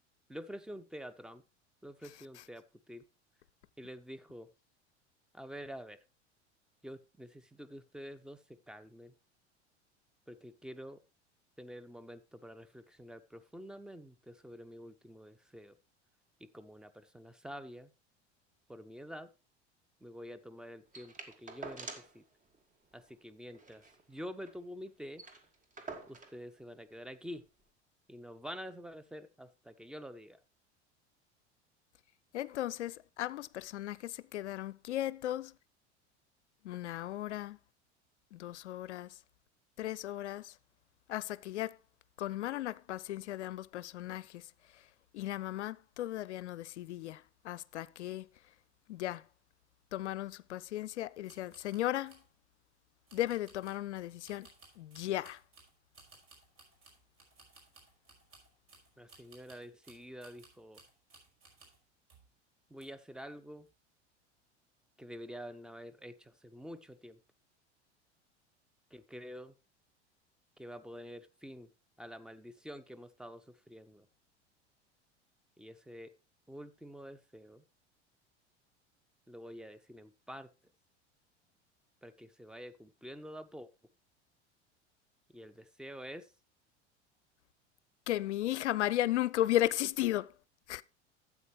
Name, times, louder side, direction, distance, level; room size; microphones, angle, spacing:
voice 1, 0.3-1.4 1.8-3.0 3.8-4.5 5.3-6.0 6.8-8.4 8.7-9.1 10.3-11.0 11.6-15.7 16.5-17.9 18.7-19.3 20.0-22.2 22.9-23.8 24.1-25.2 26.1-27.4 28.1-30.4 59.0-60.8 62.7-63.7 65.0-67.2 68.9-69.5 70.6-71.7 72.0-74.1 75.6-76.1 76.5-77.6 79.3-80.5 82.0-83.7 85.3-86.3, equal, ahead, 0.7 m, -47 dB
sound 1, 20.9-22.2 22.5-22.6 22.9-23.1 23.5-24.6 24.9-25.0 25.2-26.4 27.3-27.4, right 3 dB, 20° right, 1.9 m, -47 dB
voice 2, 32.3-35.5 36.6-37.6 38.3-39.1 39.8-40.5 41.1-41.8 42.2-44.4 45.1-48.3 48.9-49.2 49.9-52.2 53.1-54.5 54.8-55.4 88.1-90.3 90.7-90.8, left 13 dB, 75° left, 0.5 m, -35 dB
sound 2, 51.3-52.3 53.1-61.8 62.1-62.4 62.8-63.2 63.6-63.7, right 3 dB, 40° right, 5.2 m, -61 dB
12.5 x 8.3 x 3.1 m
figure-of-eight pair, 75°, 35 cm